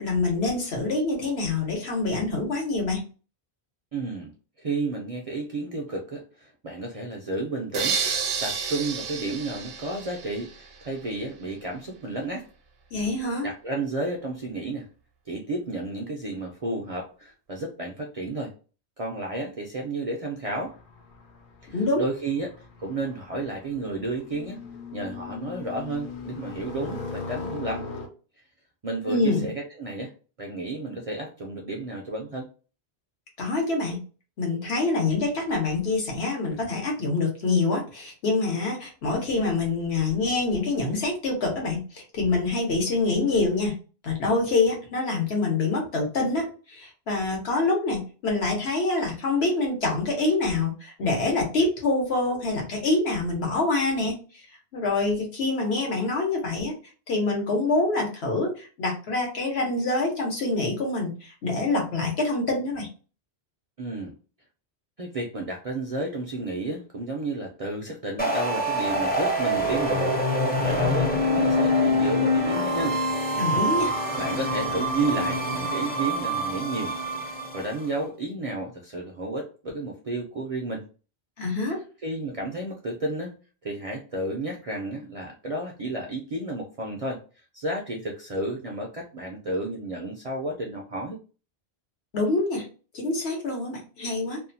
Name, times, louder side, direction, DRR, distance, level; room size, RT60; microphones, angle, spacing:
voice 1, 0.0-3.0 12.9-13.5 21.7-22.0 29.0-29.5 33.4-34.0 34.4-43.7 44.0-54.2 54.7-56.7 57.1-62.9 73.4-73.9 81.4-81.8 92.1-92.6 92.9-94.4, left 3 dB, 80° left, 0 dB, 1.2 m, -26 dB
voice 2, 3.9-4.3 4.6-12.5 13.1-14.9 15.3-18.5 19.0-20.7 21.6-24.6 24.9-27.9 28.8-30.1 30.4-32.5 63.8-64.1 65.0-73.0 73.9-80.8 82.0-83.3 83.6-87.2 87.5-91.2, right 2 dB, 50° right, 0 dB, 0.4 m, -32 dB
sound 1, 7.7-10.8, right 6 dB, 70° right, 0.8 m, -30 dB
sound 2, 20.6-28.1, left 4 dB, 60° left, 0.7 m, -39 dB
sound 3, 68.2-77.8, equal, 15° left, 0.4 m, -25 dB
2.6 x 2.1 x 2.6 m, 0.36 s
omnidirectional pair, 1.1 m